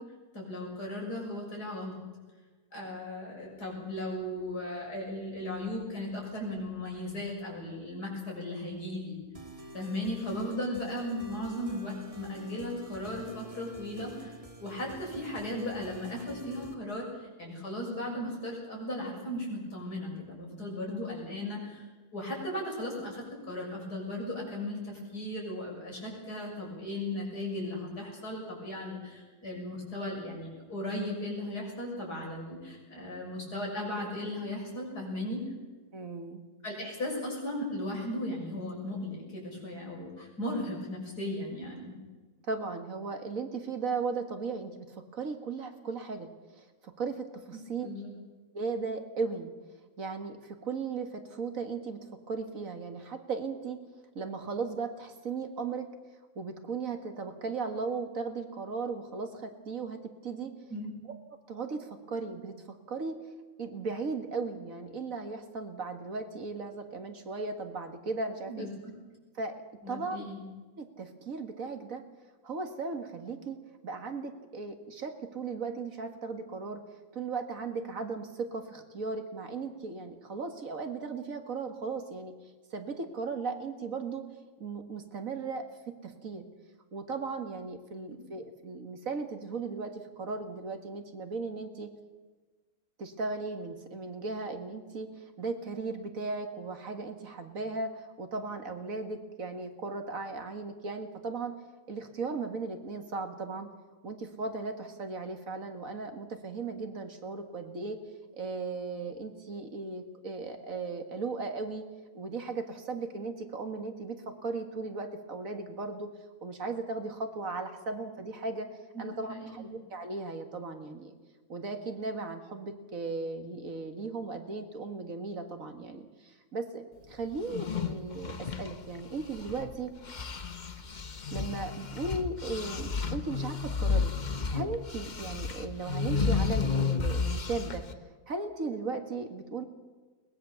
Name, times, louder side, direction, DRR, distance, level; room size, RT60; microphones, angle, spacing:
voice 1, 0.3-2.0 2.7-9.2 9.7-21.9 22.1-35.4 36.6-41.9 47.8-48.2 60.7-60.9 68.5-68.7 69.8-70.4 118.9-119.7, left 1 dB, 85° left, -1 dB, 7.1 m, -36 dB
sound 1, 9.4-16.7, right 1 dB, 20° right, 1.6 m, -47 dB
voice 2, 35.9-36.4 40.2-40.3 42.5-46.3 46.6-47.9 48.5-49.5 50.0-53.8 54.2-55.9 56.4-60.5 61.5-63.2 63.6-68.7 69.4-69.6 69.9-70.2 70.8-72.0 72.4-76.8 77.1-82.4 82.7-84.2 84.6-86.5 86.9-91.9 93.0-101.6 101.9-103.7 104.0-108.0 108.3-111.8 112.1-116.1 116.4-118.7 119.0-121.1 121.5-129.9 131.3-134.2 134.5-137.8 138.3-139.6, right 4 dB, 60° right, 6 dB, 2.2 m, -37 dB
sound 2, 127.4-129.7 130.0-137.9, left 5 dB, 35° left, 1.0 m, -32 dB
22.0 x 19.5 x 7.1 m, 1.3 s
omnidirectional pair, 1.6 m